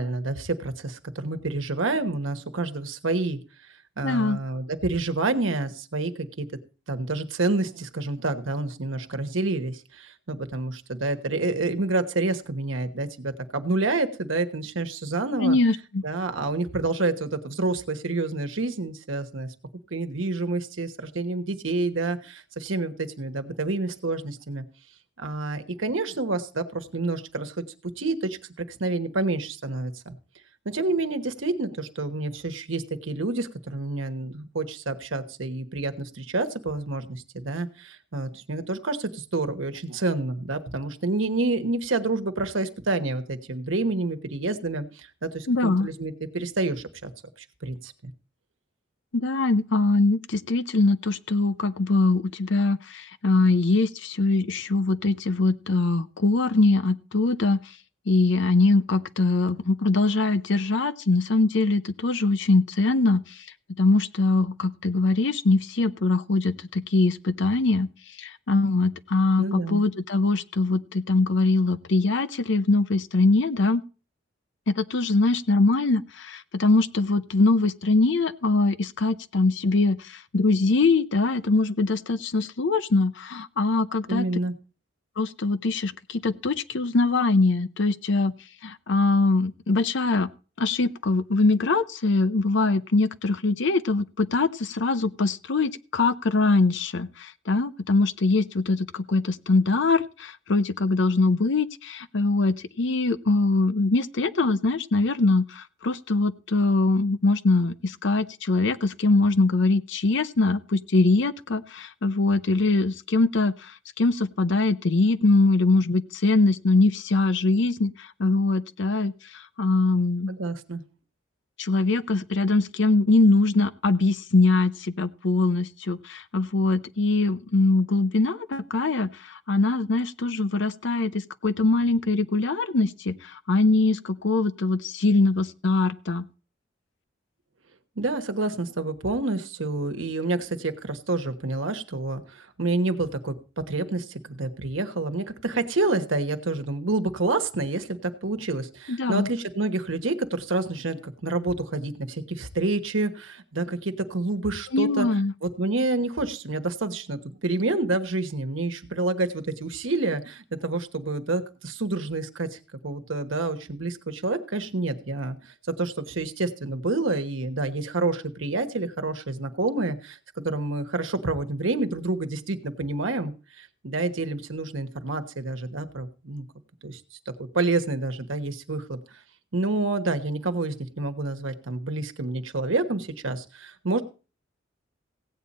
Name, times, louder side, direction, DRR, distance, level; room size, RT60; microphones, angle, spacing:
voice 1, 0.0-3.4 4.0-6.5 6.9-15.6 16.0-19.5 19.9-24.6 25.2-27.6 28.0-30.2 30.6-47.1 47.6-48.1 69.4-69.8 84.1-84.5 120.3-120.8 138.0-155.1 155.4-162.6 162.8-165.4 165.8-176.5 176.8-177.0 177.4-179.0 179.5-184.0, right 2 dB, 85° right, 8 dB, 1.2 m, -28 dB
voice 2, 4.0-4.4 15.4-16.0 45.5-45.9 49.1-57.6 58.1-63.4 63.8-67.9 68.2-73.8 74.7-84.3 85.2-88.3 88.6-90.3 90.6-120.3 121.6-136.3 148.9-149.3 154.7-155.3, left 3 dB, 65° left, 14 dB, 0.7 m, -22 dB
16.0 x 8.8 x 4.2 m, 0.35 s
head